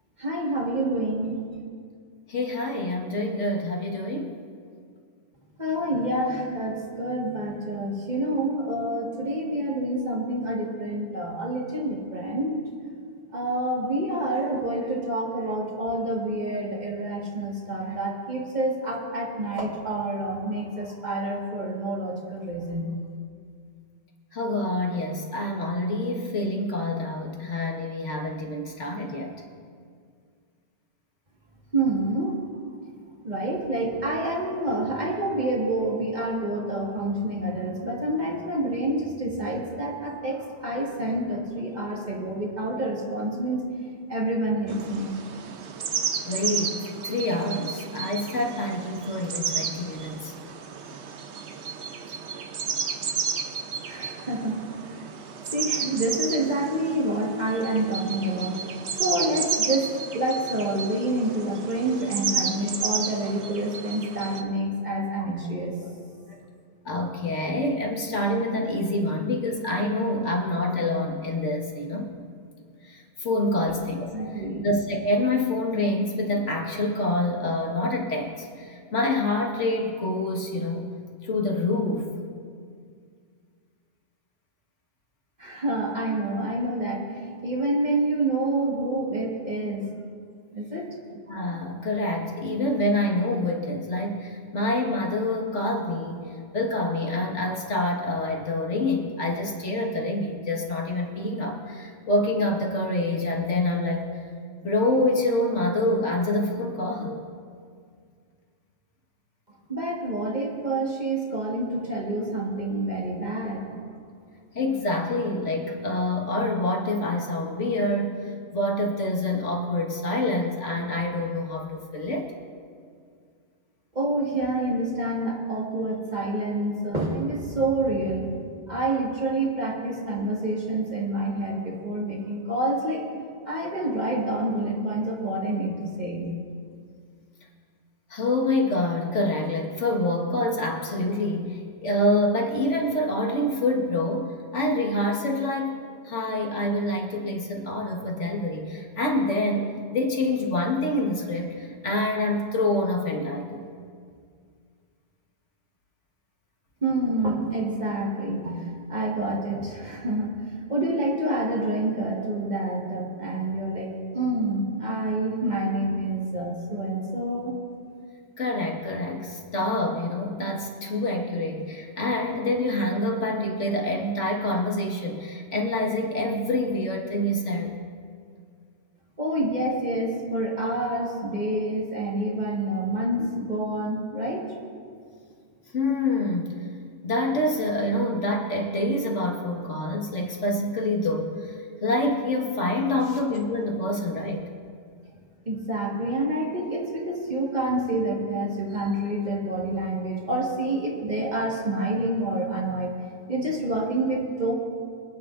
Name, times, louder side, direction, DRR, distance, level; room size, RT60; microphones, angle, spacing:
voice 1, 0.2-1.4 5.6-12.6 13.3-22.9 31.7-32.4 33.2-43.6 44.1-45.1 53.9-54.6 55.5-58.6 59.0-65.9 74.1-74.7 85.4-87.1 87.4-89.9 90.5-90.9 109.7-113.7 124.0-128.3 128.7-133.1 133.5-136.3 156.8-160.3 160.7-167.6 179.2-184.5 195.5-202.9 203.3-204.5, right 1 dB, 40° right, -3 dB, 1.9 m, -27 dB
voice 2, 2.3-4.4 24.3-29.3 46.3-50.3 66.9-72.1 72.8-74.1 74.3-80.8 81.2-82.1 91.3-96.2 96.5-104.0 104.6-107.2 114.5-122.3 138.1-145.8 146.1-153.6 168.4-177.8 185.7-186.6 187.0-191.3 191.8-194.5, left 1 dB, 85° left, -1 dB, 2.0 m, -26 dB
sound 1, 44.7-64.4, right 6 dB, 70° right, 1.0 m, -32 dB
26.0 x 9.5 x 2.6 m, 2.2 s
omnidirectional pair, 1.2 m